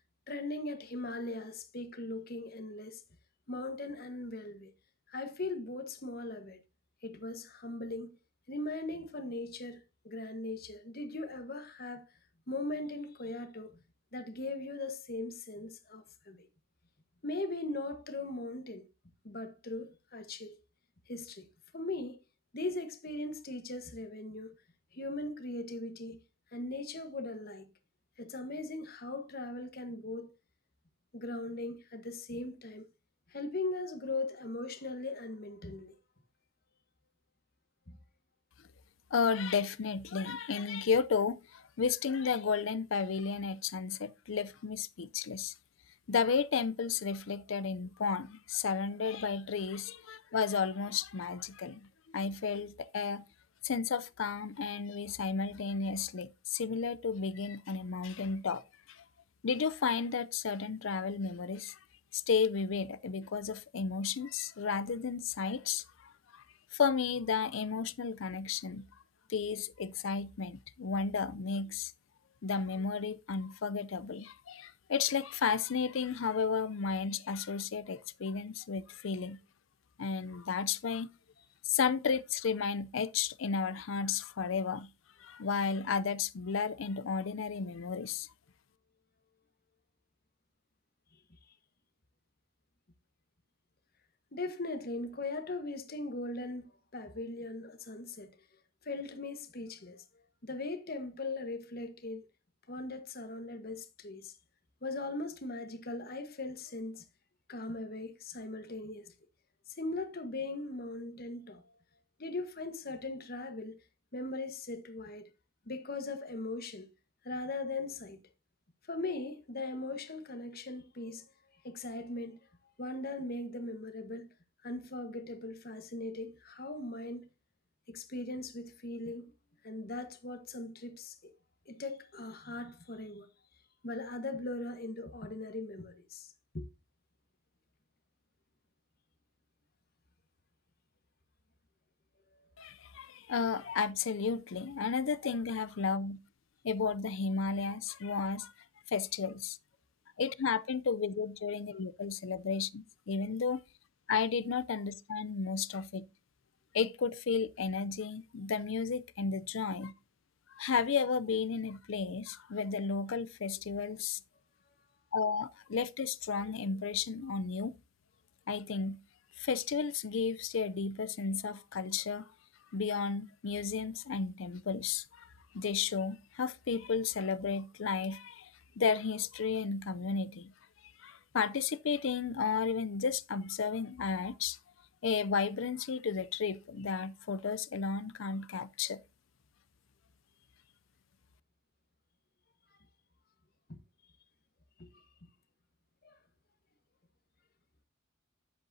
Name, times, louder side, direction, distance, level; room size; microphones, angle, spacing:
voice 1, 0.3-3.0 3.5-4.7 5.1-6.6 7.0-8.2 8.5-9.8 10.0-12.0 12.5-13.8 14.1-16.5 17.2-18.9 19.2-20.6 21.1-21.5 21.7-22.2 22.5-24.5 24.9-26.2 26.5-27.7 28.2-30.3 31.1-32.9 33.3-36.0 37.9-38.0 94.3-98.3 98.8-100.0 100.4-102.3 102.7-104.3 104.8-107.0 107.5-109.1 109.8-111.8 112.2-113.8 114.1-115.3 115.7-116.9 117.2-118.2 118.9-121.2 121.6-122.4 122.8-124.3 124.6-127.3 127.9-129.3 129.6-131.3 131.7-133.3 133.8-136.7 142.3-142.5 143.6-143.8 193.7-193.8 194.8-195.1 196.0-196.1, left 2 dB, 50° left, 1.3 m, -39 dB
voice 2, 39.1-45.5 46.1-53.2 53.6-58.6 58.9-59.0 59.4-61.8 62.1-66.4 66.7-68.9 69.3-71.9 72.4-79.4 80.0-81.1 81.6-84.9 85.2-88.3 142.6-146.2 146.6-148.5 148.9-149.6 150.2-153.6 154.1-156.1 156.7-159.9 160.5-164.2 165.1-167.7 168.5-169.0 169.4-172.3 172.7-175.3 175.5-178.5 178.8-180.5 181.0-184.6 185.0-189.0, left 5 dB, 80° left, 0.5 m, -33 dB
10.5 x 7.7 x 2.7 m
head